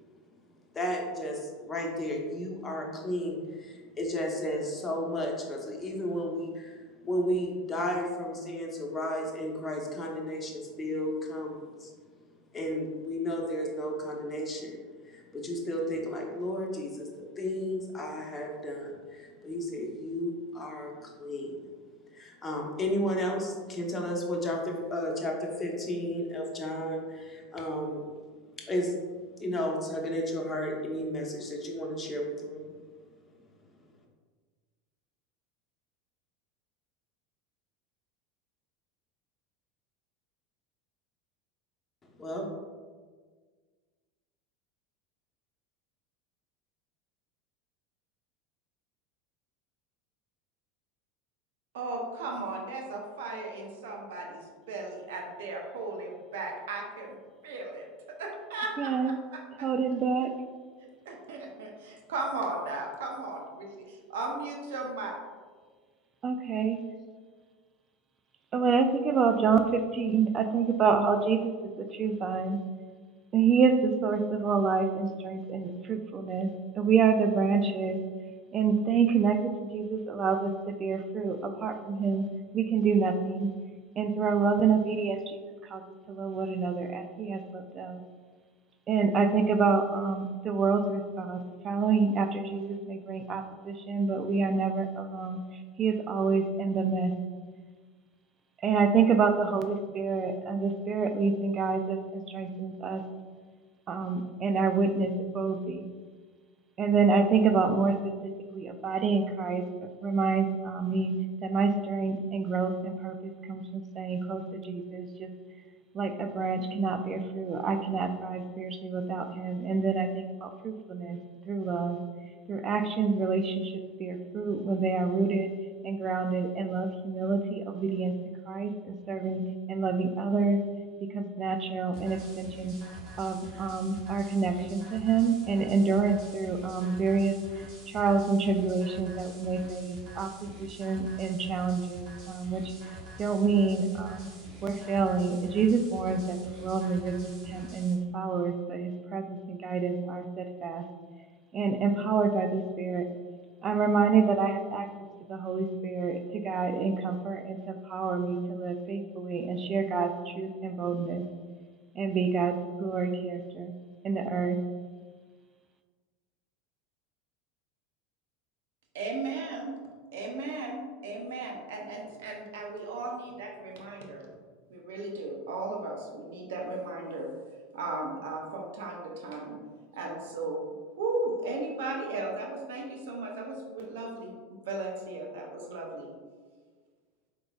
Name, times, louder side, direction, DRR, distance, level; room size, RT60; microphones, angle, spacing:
voice 1, 0.7-11.9 12.5-21.7 22.1-28.0 28.6-29.0 29.4-32.7 42.2-42.5, equal, 25° left, 0 dB, 1.0 m, -33 dB
voice 2, 51.7-57.2 57.4-57.8 58.2-59.7 61.0-65.1 168.9-169.7 170.1-174.3 174.7-177.3 177.7-179.6 179.9-180.6 181.0-184.3 184.7-186.1, right 3 dB, 75° right, 2 dB, 0.7 m, -36 dB
voice 3, 58.8-59.1 59.6-60.3 66.2-66.8 68.5-72.6 73.3-76.5 76.8-78.0 78.5-82.3 82.5-83.5 84.0-85.8 86.1-88.0 88.9-95.4 95.8-97.1 98.6-103.0 103.9-105.9 106.8-109.6 110.0-111.1 111.4-115.3 115.9-121.2 121.5-122.0 122.5-123.7 124.0-125.5 125.8-128.1 128.5-129.4 129.7-130.6 131.1-132.8 133.2-137.3 137.9-142.6 143.2-144.3 144.6-150.8 151.5-153.0 153.6-154.9 155.3-161.2 161.9-163.7 164.0-164.6, right 5 dB, 35° right, 7 dB, 0.4 m, -28 dB
sound 1, 131.9-147.9, equal, 55° right, 1.3 m, -47 dB
4.5 x 3.8 x 2.3 m, 1.5 s
hypercardioid pair, 85°, 0 cm